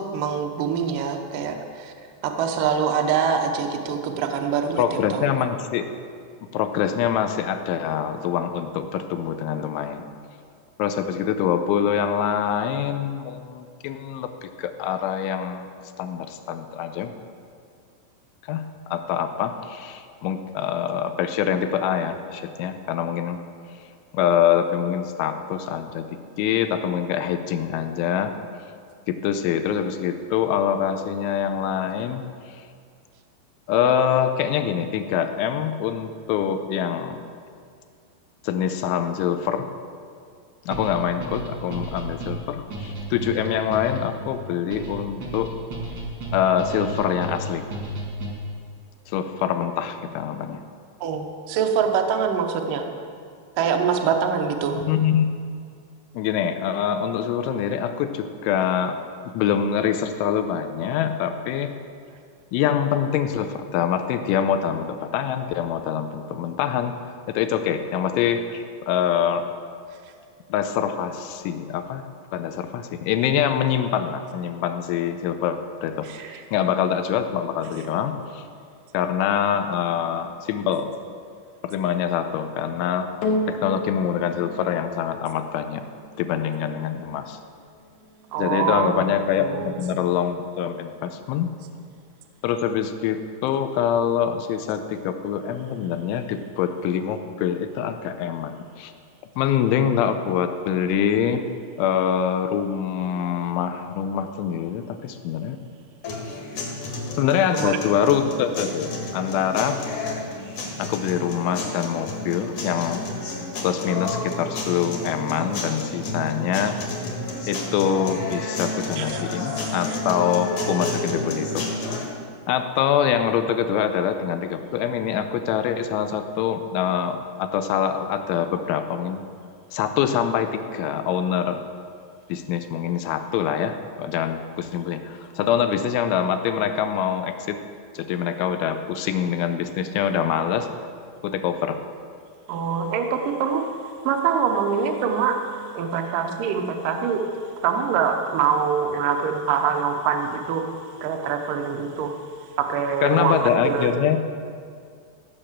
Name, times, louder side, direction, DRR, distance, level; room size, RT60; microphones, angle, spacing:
voice 1, 0.0-1.9 2.2-5.4 51.0-52.8 53.6-54.8 76.0-76.4 88.3-89.8 107.5-107.8 119.0-119.2 119.6-119.7 142.5-143.6 144.0-145.4 145.7-147.2 147.6-150.6 151.0-152.1 152.6-153.9, right 7 dB, 85° right, 4 dB, 1.9 m, -24 dB
voice 2, 4.8-5.8 6.5-10.1 10.8-15.7 16.0-17.1 18.5-23.4 24.1-26.1 26.4-28.3 29.1-32.2 33.7-37.2 38.4-39.7 40.7-45.6 46.3-47.7 49.1-50.6 54.7-55.3 56.1-59.0 59.3-61.7 62.5-66.9 67.3-69.5 70.5-76.1 76.5-78.4 78.9-80.9 81.6-83.1 83.5-85.8 86.2-87.4 88.4-91.5 92.4-98.9 99.4-101.5 101.8-105.6 107.1-109.8 110.8-113.1 113.6-116.8 117.5-121.7 122.5-129.2 129.7-131.6 132.3-137.6 137.9-140.7 141.2-141.8 153.0-154.2, left 9 dB, 90° left, 8 dB, 3.1 m, -24 dB
sound 1, 40.7-48.6, right 1 dB, 50° right, 1.3 m, -33 dB
sound 2, 83.2-91.8 92.5-92.6, left 1 dB, 70° left, 2.3 m, -35 dB
sound 3, 106.0-122.1, left 2 dB, 55° left, 2.4 m, -31 dB
15.5 x 6.6 x 7.4 m, 2.2 s
omnidirectional pair, 5.4 m